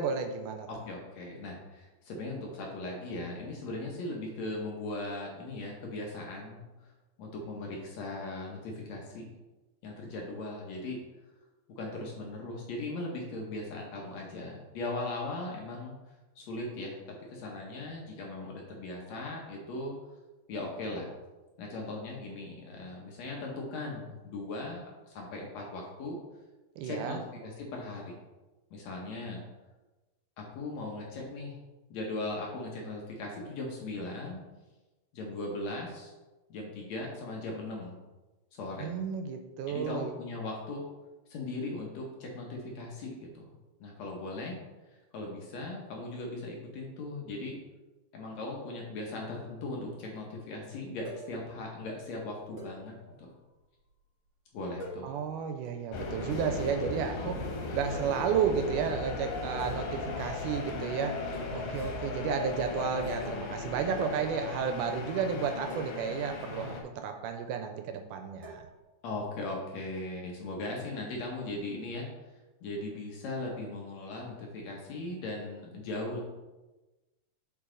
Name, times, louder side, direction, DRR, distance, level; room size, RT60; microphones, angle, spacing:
voice 1, 0.0-0.7 26.8-27.2 38.8-40.1 55.0-57.4 57.7-61.2 61.5-68.6, right 7 dB, 80° right, 7 dB, 2.0 m, -32 dB
voice 2, 0.7-6.9 7.2-9.2 9.8-11.0 11.8-16.0 16.4-19.9 20.5-21.1 21.6-26.2 26.8-28.1 28.7-29.4 30.4-31.6 31.9-34.4 35.1-36.1 36.5-38.0 38.6-38.9 39.7-40.8 41.3-43.5 43.8-44.6 45.1-47.6 48.1-52.9 53.2-53.3 54.5-55.1 69.0-72.1 72.6-76.2, left 2 dB, 65° left, -1 dB, 1.9 m, -38 dB
sound 1, 50.2-50.3 50.7-50.8 51.0-51.9 52.6-54.0 54.6-57.3 57.6-58.1 58.4-58.5 59.6-60.8 61.3-62.0 62.3-62.5 62.9-63.0 63.2-64.8 65.6-67.3 68.4-68.8, right 1 dB, 35° right, 2.2 m, -49 dB
sound 2, 55.9-66.8, left 3 dB, 80° left, 2.6 m, -36 dB
7.0 x 4.6 x 3.8 m, 1.1 s
omnidirectional pair, 3.8 m